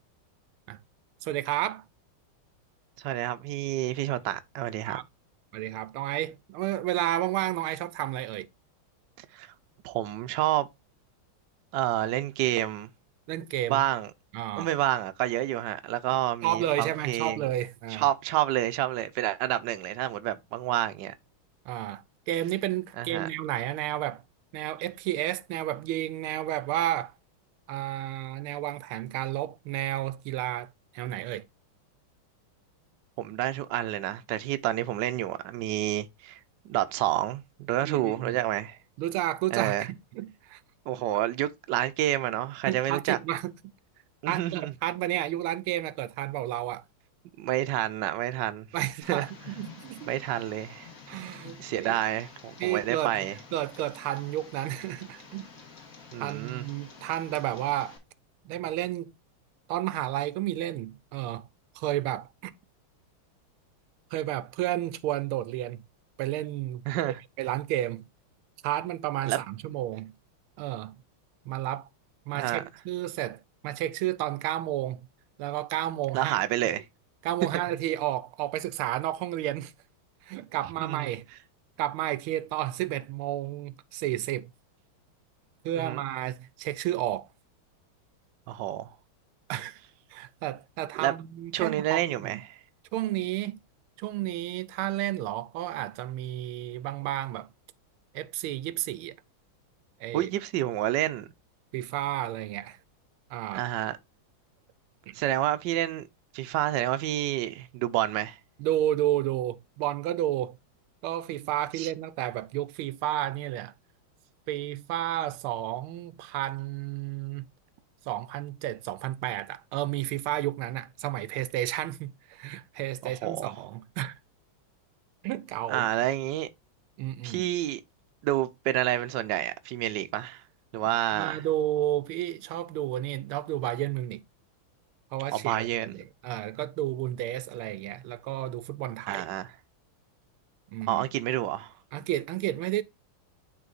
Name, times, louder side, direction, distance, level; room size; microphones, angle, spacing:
voice 1, 1.2-1.8 4.8-5.0 5.5-8.5 13.3-13.8 14.3-14.7 16.4-18.1 21.7-24.2 24.5-27.1 27.7-31.4 37.8-38.4 39.0-40.6 42.7-43.6 44.3-46.8 48.7-50.1 51.1-52.0 52.6-53.1 53.5-55.5 56.2-58.0 58.4-59.1 59.7-61.5 61.7-62.5 64.1-65.8 66.2-68.0 68.6-70.1 70.6-71.0 71.5-71.9 72.3-75.1 75.4-76.4 77.2-79.7 80.3-81.2 81.8-84.5 85.6-87.3 89.5-89.8 90.1-92.4 92.9-93.6 94.0-97.5 98.1-99.2 100.0-100.3 101.7-102.8 103.3-103.6 105.1-105.2 108.6-110.6 111.0-113.7 114.5-117.5 118.1-124.2 125.2-125.9 127.0-127.5 131.1-134.2 135.1-139.3 140.7-141.1 141.9-142.8, right 14 dB, 90° right, 1.5 m, -31 dB
voice 2, 3.0-5.0 9.3-9.5 9.8-10.7 11.7-12.9 13.7-14.1 14.6-17.4 17.9-21.1 23.0-23.3 33.2-36.3 36.7-38.8 39.5-39.9 40.9-43.2 44.2-44.7 47.4-48.7 49.1-49.2 50.1-50.9 51.6-53.3 56.1-56.7 66.9-67.2 69.2-69.4 72.3-72.6 76.1-76.8 80.8-81.1 85.8-86.0 88.5-88.9 91.0-91.1 91.5-92.6 100.1-101.3 103.5-104.0 105.1-106.1 106.3-108.4 111.8-111.9 123.2-123.5 125.7-126.5 127.2-127.8 128.2-130.4 130.7-131.4 135.3-136.0 139.1-139.5 140.9-141.7, right 14 dB, 70° right, 1.2 m, -29 dB
Tick, 49.0-58.0, left 5 dB, 45° left, 1.8 m, -49 dB
11.0 x 3.9 x 2.5 m
omnidirectional pair, 2.3 m